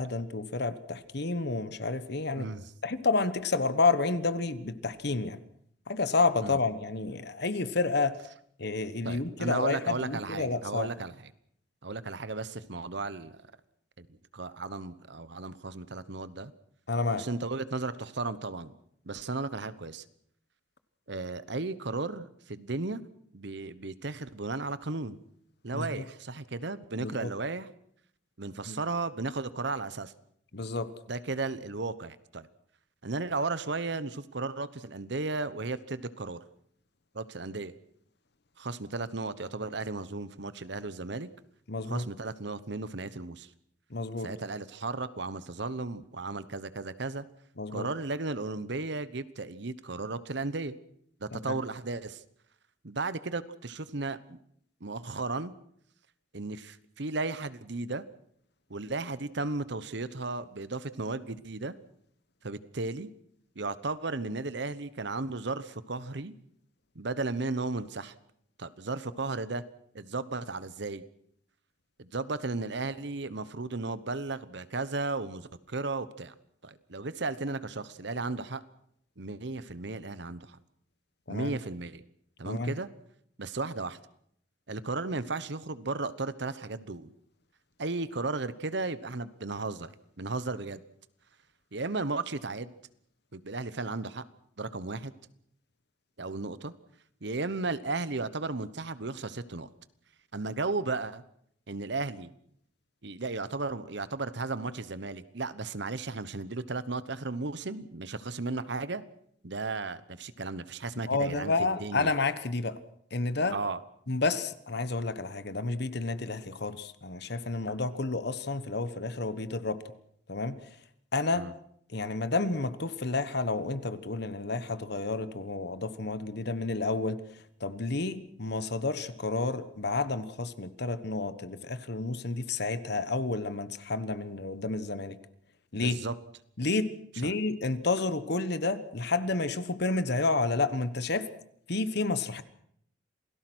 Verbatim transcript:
ده انتوا فرقة بالتحكيم ومش عارف ايه يعني. بس مستحيل طبعا تكسب اربعة واربعين دوري بالتحكيم يعني، حاجة صعبة مم. طبعا يعني. اي فرقة إيه، اللي يقول طيب كده انا او اقول اي لك اقول حد لك يقول على كده، حاجه لا اقول لك صعب. على حاجه اقول لك على حاجه بس في موضوع ال... ال- عدم او عدم خصم ثلاث نقط ده. انا بص انت معاك. وجهه نظرك تحترم طبعا، بس انا اقول لك على حاجه كويسه. آه، اي قرار في الدنيا بي- بيتاخد بناء على قانون، لوائح، بالظبط. صح كده؟ بنقرا بالظبط. اللوائح، بنفسرها، بناخد القرار على اساسها. بالظبط. ده كده ال- الواقع. طيب هنرجع ورا شويه نشوف قرار رابطه الانديه وهي بتدي القرار. رابطه الانديه خصم ثلاث نقط، يعتبر الاهلي مظلوم في ماتش الاهلي والزمالك، خصم مظبوط. ثلاث نقط منه في نهايه الموسم. مظبوط. ساعتها الاهلي اتحرك وعمل تظلم وعمل كذا كذا كذا. قرار مظبوط. اللجنه الاولمبيه جه تأييد قرار رابطه الانديه. ده تطور تمام. الاحداث. بعد كده كنت شفنا مؤخرا ان في في لائحه جديده، واللائحه دي تم توصيتها باضافه مواد جديده. فبالتالي يعتبر ان النادي الاهلي كان عنده ظرف قهري بدلا من ان هو منسحب. طب ظرف قهر ده اتظبط على ازاي؟ اتظبط ان الاهلي مفروض ان هو بلغ بكذا ومذكره وبتاع. طيب لو جيت سالتني انا كشخص، الاهلي عنده حق مية في المية. الاهلي عنده حق تمام. مية في المية. تمام تمام. كده. بس واحده واحده. القرار ما ينفعش يخرج بره اطار الثلاث حاجات دول. اي قرار غير كده يبقى احنا بنهزر بنهزر بجد. يا اما الماتش يتعاد ويبقى الاهلي فعلا عنده حق، ده رقم واحد، دي اول نقطه. يا اما الاهلي يعتبر منسحب ويخسر ست نقط. اما جو بقى ان الاهلي ي- لا يعتبر يعتبر اتهزم ماتش الزمالك، لا بس معلش احنا مش هنديله ثلاث نقط في اخر الموسم، مش هتخصم منه حاجه. ده ده مفيش الكلام ده، مفيش حاجه اسمها كده اه يا ده جدعان في بقى انا الدنيا. معاك في دي بقى، ان ده اه. بس انا عايز اقول لك على حاجه، ده مش بيد النادي الاهلي خالص. انا شايف ان الموضوع كله اصلا في الاول في الاخر هو بيد الرابطه. تمام. انا امم. يعني ما دام مكتوب في اللائحه، لو انت بتقول ان اللائحه اتغيرت واضافوا مواد جديده من الاول، طب ليه ما صدرش قرار بعدم خصم الثلاث نقط اللي في اخر الموسم دي في ساعتها اول لما انسحبنا من قدام الزمالك؟ ليه؟ بالظبط. ليه ش- ليه انتظروا كل ده لحد ما يشوفوا بيراميدز هيقع ولا لا؟ ما انت شايف في في مسرحيه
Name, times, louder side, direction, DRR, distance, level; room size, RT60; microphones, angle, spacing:
voice 1, 0.0-2.5 2.8-5.4 5.9-8.1 8.6-10.9 16.9-17.3 25.7-26.0 27.0-27.3 28.7-28.8 30.5-30.9 41.7-42.1 43.9-44.3 47.6-47.9 51.3-51.5 81.3-81.6 82.4-82.7 111.1-112.8 113.1-113.6 114.1-119.8 120.3-120.6 121.1-121.5 121.9-135.2 135.7-136.0 136.6-136.9 137.2-141.3 141.7-142.4, left 3 dB, 60° left, 13 dB, 1.3 m, -30 dB
voice 2, 9.0-11.1 11.8-13.3 14.0-16.5 17.1-18.7 19.0-20.0 21.1-23.0 23.3-25.2 25.6-27.7 28.4-30.1 31.1-32.5 33.0-36.4 37.1-37.7 38.6-41.3 41.8-43.5 44.2-47.3 47.7-50.8 51.2-52.2 52.8-54.4 54.8-55.5 56.3-58.0 58.7-61.7 62.4-63.1 63.6-66.3 66.9-68.1 68.6-69.6 69.9-71.0 72.0-76.3 76.6-78.6 79.2-80.6 81.3-82.0 82.4-82.9 83.4-84.0 84.7-87.1 87.8-89.9 90.2-90.8 91.7-92.7 93.3-94.2 94.6-95.1 96.2-96.7 97.2-99.7 100.3-101.2 101.7-102.3 103.0-109.0 109.4-111.5 111.8-112.1 113.5-113.8 121.3-121.5 135.8-136.1 137.2-137.3, right 3 dB, 60° right, 15 dB, 1.1 m, -35 dB
27.5 x 18.0 x 6.2 m, 0.68 s
head